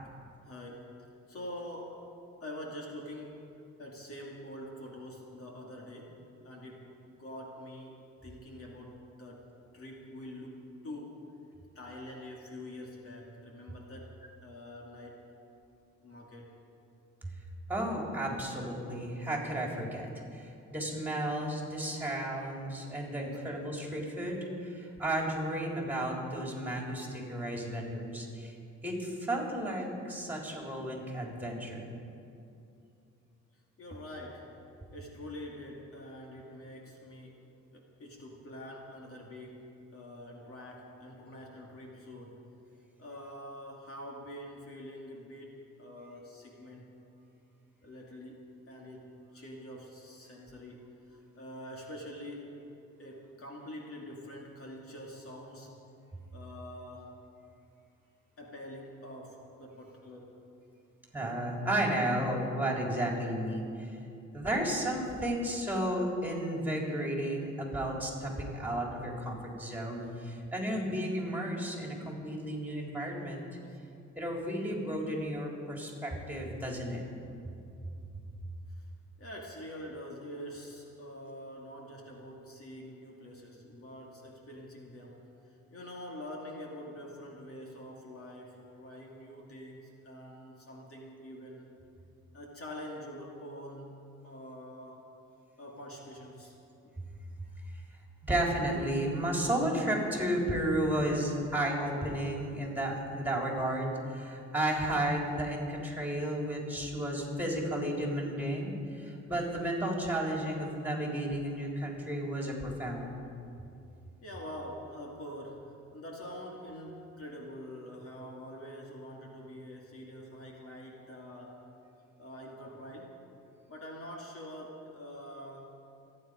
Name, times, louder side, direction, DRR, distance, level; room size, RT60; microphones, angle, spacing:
voice 1, 0.4-2.1 2.4-3.5 3.8-9.5 9.7-11.2 11.7-14.1 14.4-15.2 16.0-16.5 33.8-34.6 34.9-42.5 43.0-47.0 47.8-52.6 53.0-55.8 56.3-57.2 58.4-60.4 73.6-73.8 79.2-85.3 85.7-91.7 92.3-95.1 95.6-96.6 96.8-96.9 114.2-121.7 122.2-123.1 123.7-125.8, left 1 dB, 50° left, -1 dB, 2.6 m, -45 dB
voice 2, 17.7-28.5 28.8-31.9 61.1-64.0 64.3-73.4 74.2-77.0 98.2-113.2, right 1 dB, 5° right, -1 dB, 3.8 m, -33 dB
27.0 x 10.0 x 5.1 m, 2.6 s
cardioid pair, 90°, 30 cm